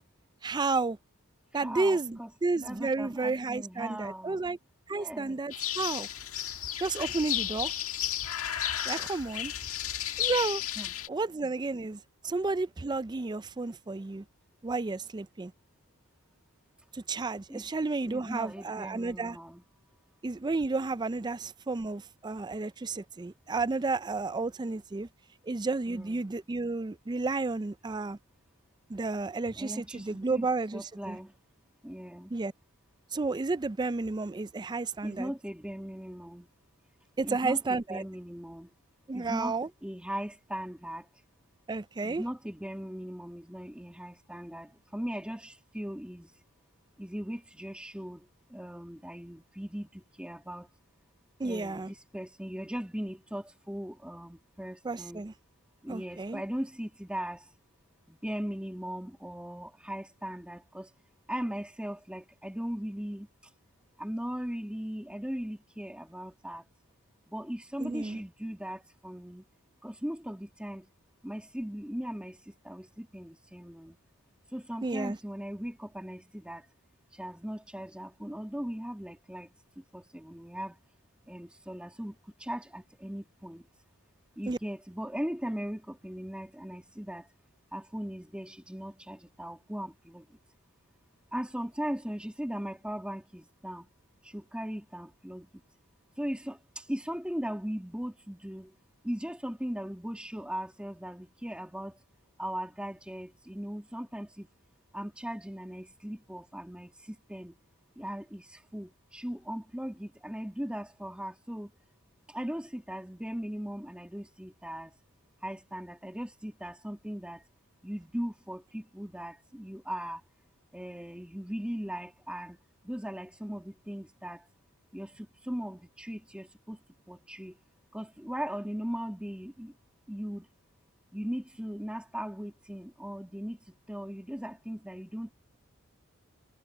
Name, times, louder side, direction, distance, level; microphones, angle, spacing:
voice 1, 0.4-1.0 1.5-4.6 4.9-6.1 6.8-7.7 8.8-9.5 10.2-10.6 11.1-14.2 14.6-15.5 16.9-19.4 20.2-25.1 25.4-28.2 28.9-31.2 32.3-32.5 33.1-35.3 37.2-38.0 39.1-39.7 41.7-42.2 51.4-51.9 54.8-55.3 55.9-56.4 67.8-68.2 74.8-75.2 84.5-84.6, right 3 dB, 20° right, 0.4 m, -32 dB
voice 2, 1.5-2.3 2.6-4.4 4.9-5.4 10.8-10.9 17.5-17.7 18.0-19.6 25.9-26.3 29.6-30.5 30.7-31.3 31.8-32.3 35.0-36.5 37.2-38.7 39.1-39.6 39.8-41.1 42.0-46.3 47.0-50.7 51.4-55.2 55.8-57.4 58.1-60.9 61.3-63.3 64.0-66.6 67.3-69.4 69.8-70.9 71.2-74.0 74.5-76.7 77.1-79.5 79.8-80.8 81.3-82.1 82.4-83.6 84.4-87.3 87.7-90.2 91.3-93.9 94.2-95.6 96.2-98.7 99.0-102.0 102.4-104.5 104.9-107.5 108.0-111.7 112.3-114.9 115.4-117.4 117.8-120.2 120.7-122.6 122.8-124.4 124.9-126.8 127.1-127.6 127.9-129.7 130.1-130.5 131.1-133.6 133.9-135.3, equal, 5° right, 2.1 m, -38 dB
sound 1, 5.5-11.1, left 11 dB, 85° left, 1.7 m, -33 dB
head